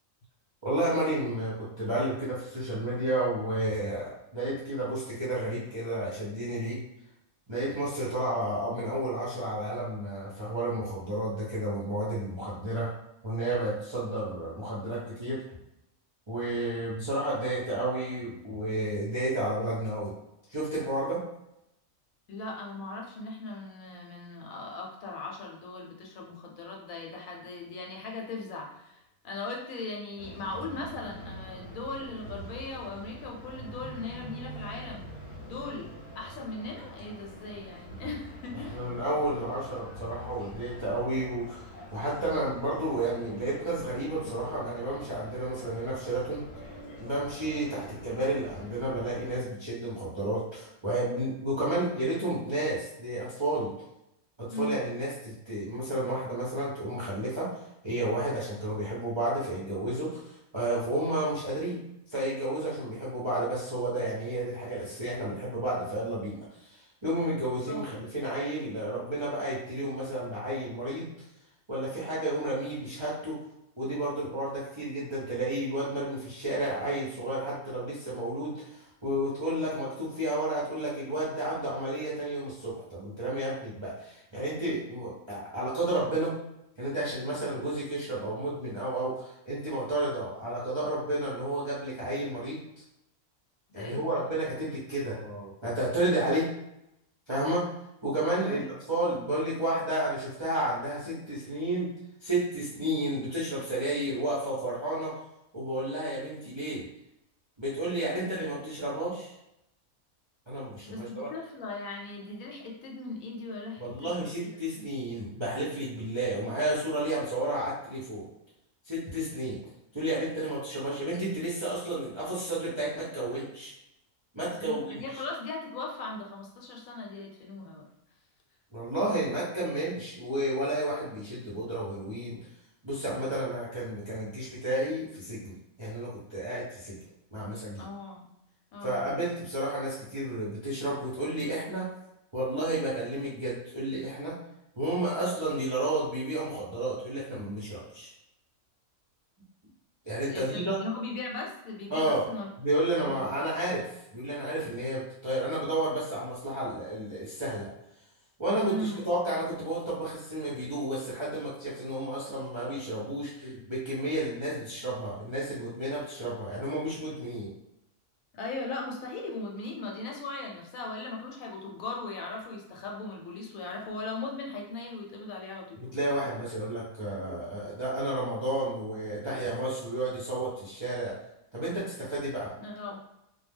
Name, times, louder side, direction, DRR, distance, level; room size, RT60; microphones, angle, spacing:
voice 1, 0.6-6.8 7.5-12.9 13.2-15.4 16.3-20.1 20.5-21.2 38.5-46.4 47.0-53.7 54.4-57.5 57.8-61.8 62.1-71.1 71.7-73.4 73.8-86.3 86.8-92.8 93.7-96.5 97.3-97.7 98.0-101.9 102.2-105.1 105.5-106.8 107.6-109.3 110.5-111.3 113.8-118.3 118.8-119.6 119.9-123.7 124.3-125.2 128.7-132.4 132.8-137.0 137.3-137.9 138.8-141.9 142.3-144.3 144.8-148.1 150.1-150.8 151.9-152.3 152.6-153.8 154.1-157.7 158.4-167.5 175.8-181.1 181.5-182.5, right 1 dB, 40° right, -8 dB, 0.4 m, -31 dB
voice 2, 22.3-35.1 35.4-35.9 36.2-38.8 54.5-54.8 67.7-67.9 93.7-94.3 98.4-98.6 110.9-114.9 124.5-127.8 137.8-138.3 138.7-139.1 150.3-152.5 153.0-153.3 158.5-159.0 168.3-175.8 182.6-183.0, left 3 dB, 80° left, 0 dB, 1.0 m, -38 dB
sound 1, 30.2-49.4, equal, 55° left, 0.9 m, -45 dB
2.3 x 2.1 x 3.4 m, 0.83 s
omnidirectional pair, 1.5 m